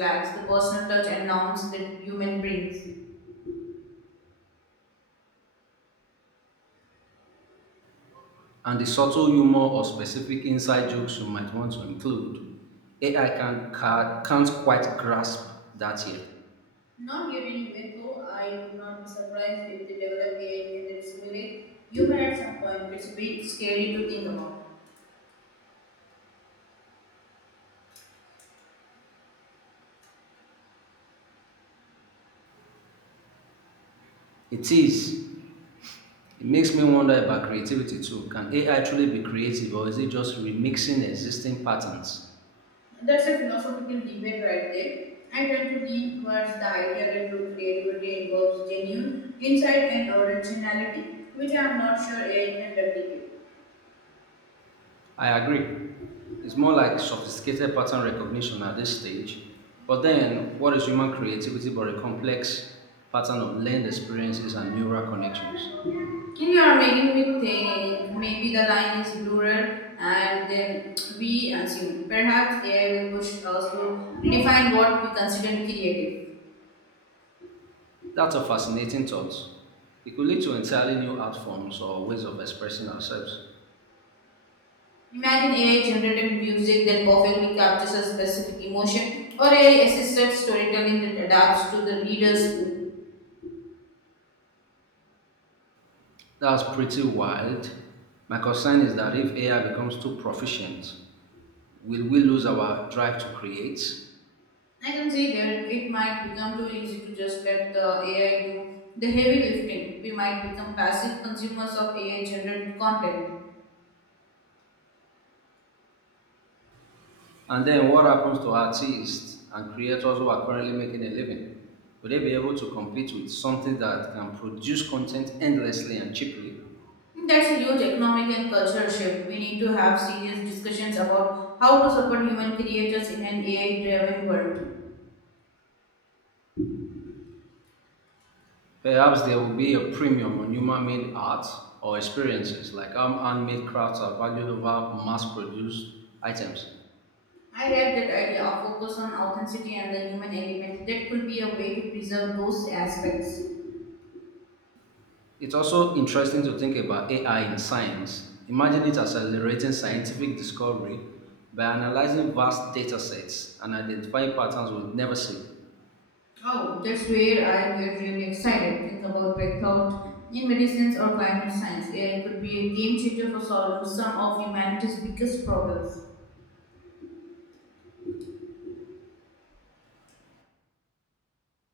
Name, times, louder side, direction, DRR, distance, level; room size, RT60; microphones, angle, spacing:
voice 1, 0.0-2.7 17.0-21.5 21.9-24.5 43.0-44.9 45.3-49.1 49.4-50.9 51.3-53.2 56.3-56.6 64.2-64.8 65.2-69.6 70.0-70.8 71.0-76.1 78.0-78.1 85.1-92.7 104.8-108.6 109.0-113.2 127.1-131.3 131.6-134.7 136.6-136.7 147.5-153.7 166.4-169.8 170.3-175.8 178.0-178.1 178.6-178.7, left 1 dB, 50° left, -3 dB, 0.8 m, -25 dB
voice 2, 8.6-12.5 13.0-15.4 15.7-16.2 34.5-35.1 35.8-36.0 36.4-42.2 55.2-55.7 56.4-59.4 59.8-62.6 63.1-65.7 78.2-79.5 80.1-83.4 96.4-97.7 98.3-100.9 101.8-104.0 117.5-121.4 122.0-126.5 138.8-145.8 146.2-146.7 155.4-158.2 158.5-161.0 161.5-165.4, right 4 dB, 80° right, 5 dB, 0.4 m, -25 dB
2.7 x 2.2 x 4.1 m, 1.1 s
head